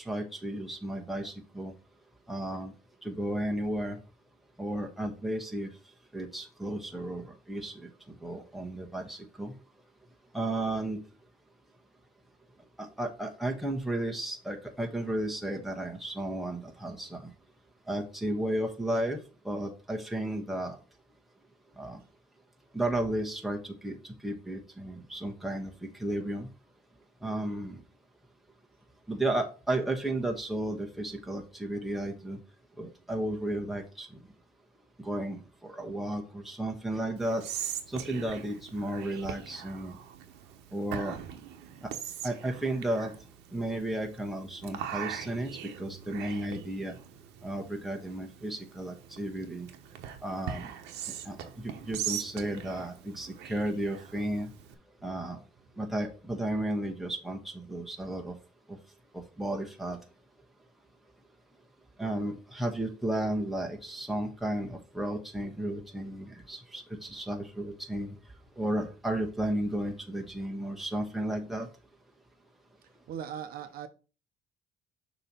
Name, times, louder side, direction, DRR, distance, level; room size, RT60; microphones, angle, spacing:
voice 1, 0.0-1.7 2.3-2.7 3.0-4.0 4.6-5.7 6.1-7.9 8.2-9.5 10.3-11.0 12.8-17.3 17.9-20.8 21.8-22.0 22.7-25.7 26.0-26.5 27.2-27.8 29.1-32.4 32.8-34.2 35.0-37.4 37.9-40.0 40.7-41.2 41.8-41.9 42.2-43.1 43.5-47.0 47.4-49.7 50.2-50.7 51.2-54.5 55.0-55.4 55.8-58.4 58.7-58.8 59.1-60.0 62.0-68.2 68.6-71.7, right 1 dB, ahead, 1 dB, 1.3 m, -33 dB
Whispering, 37.2-54.7, right 9 dB, 85° right, 1.0 m, -41 dB
voice 2, 73.1-73.9, right 9 dB, 60° right, 8 dB, 0.8 m, -38 dB
6.7 x 3.1 x 5.5 m, 0.34 s
cardioid pair, 110°, 17 cm